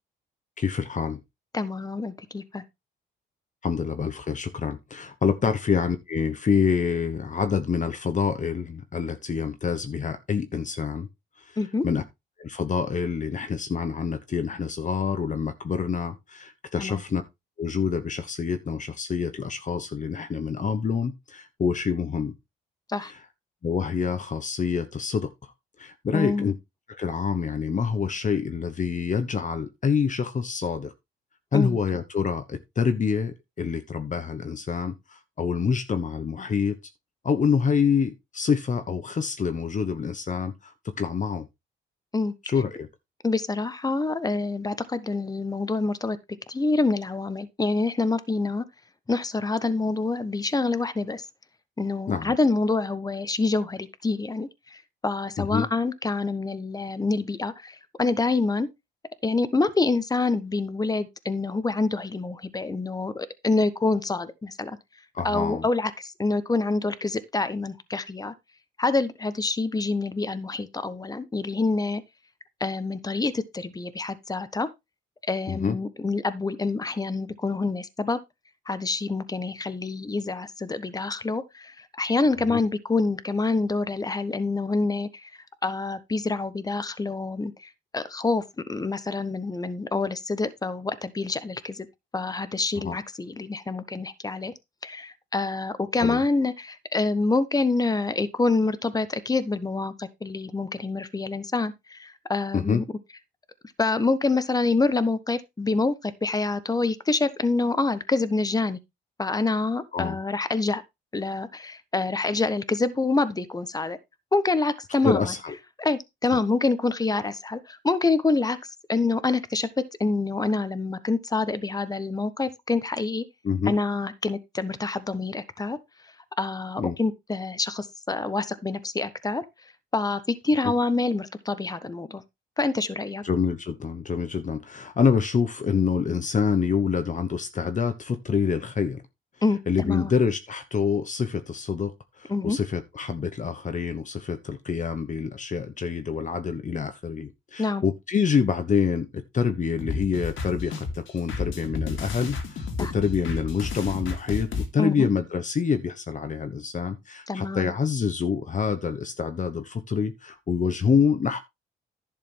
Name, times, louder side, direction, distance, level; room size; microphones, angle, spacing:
voice 1, 0.6-1.2 3.6-11.1 11.4-11.6 11.8-12.0 12.4-17.2 17.6-22.3 23.0-23.2 23.6-25.5 25.8-26.5 26.9-30.9 31.5-36.8 37.2-41.5 42.4-42.9 52.1-52.3 55.4-55.7 65.1-65.7 75.5-75.8 82.5-82.6 92.8-93.0 96.0-96.2 102.5-102.8 109.9-110.2 115.0-115.6 123.4-123.7 126.8-127.0 133.2-139.0 139.7-161.4, left 6 dB, 40° left, 1.0 m, -26 dB
voice 2, 1.5-2.6 11.6-11.9 16.8-17.0 22.9-23.1 26.1-26.5 31.5-31.8 42.1-42.3 43.2-46.2 46.5-48.6 49.1-51.2 51.8-58.7 59.2-64.8 65.2-68.3 68.8-72.0 72.6-74.7 75.3-78.2 78.7-85.3 85.6-88.4 88.7-91.9 92.1-94.5 94.8-102.8 103.8-108.8 109.2-110.8 111.1-114.0 114.3-115.3 115.8-119.7 120.0-123.2 123.7-125.8 126.4-129.4 129.9-132.2 132.6-133.2 139.4-140.1 142.3-142.6 147.6-147.8 152.8-152.9 154.8-155.1 157.3-157.7, left 3 dB, 20° left, 1.2 m, -26 dB
sound 1, 149.8-154.7, left 4 dB, 80° left, 2.6 m, -32 dB
11.0 x 6.7 x 3.4 m
cardioid pair, 90°, 20 cm